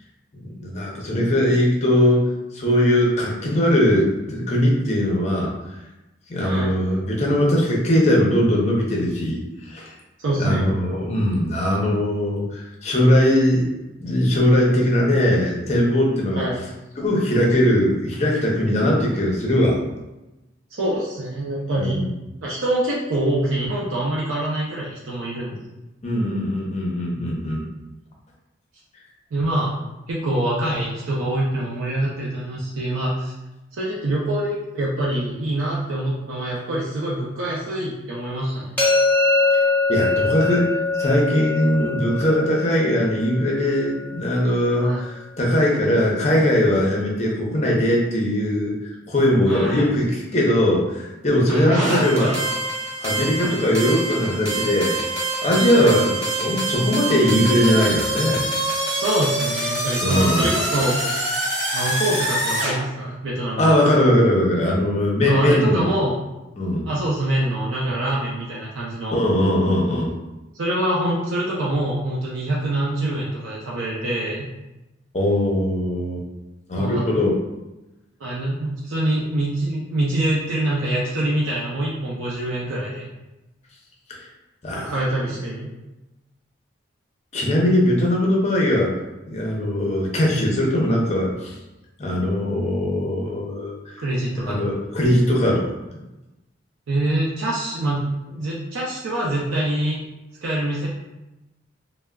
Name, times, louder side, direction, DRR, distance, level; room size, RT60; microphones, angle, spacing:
voice 1, 0.4-5.8 6.3-9.4 9.7-9.9 10.4-13.7 14.0-16.4 17.0-19.8 21.8-22.1 26.0-27.7 39.5-39.6 39.9-52.4 53.0-55.0 55.4-58.4 60.0-60.5 63.6-65.9 66.6-66.9 69.1-70.1 75.1-76.2 76.7-77.4 84.1-84.2 84.6-85.0 87.3-89.0 89.3-91.6 92.0-94.0 94.4-95.7, left 1 dB, 35° left, -2 dB, 0.5 m, -20 dB
voice 2, 6.4-6.7 10.2-10.7 16.3-16.6 20.7-22.0 22.4-25.6 29.3-29.8 30.1-33.3 33.7-38.7 44.8-45.0 49.5-49.9 51.5-52.4 53.4-53.6 55.8-56.0 59.0-61.0 61.7-63.8 65.2-66.1 66.9-69.2 70.5-74.4 76.8-77.1 78.2-83.1 84.7-85.7 94.0-94.6 96.9-100.0 100.4-100.9, right 1 dB, 85° right, -6 dB, 0.5 m, -25 dB
sound 1, 38.8-44.6, left 3 dB, 10° left, 0.9 m, -23 dB
sound 2, 51.6-62.8, right 1 dB, 15° right, 0.7 m, -25 dB
3.4 x 2.0 x 2.2 m, 0.99 s
head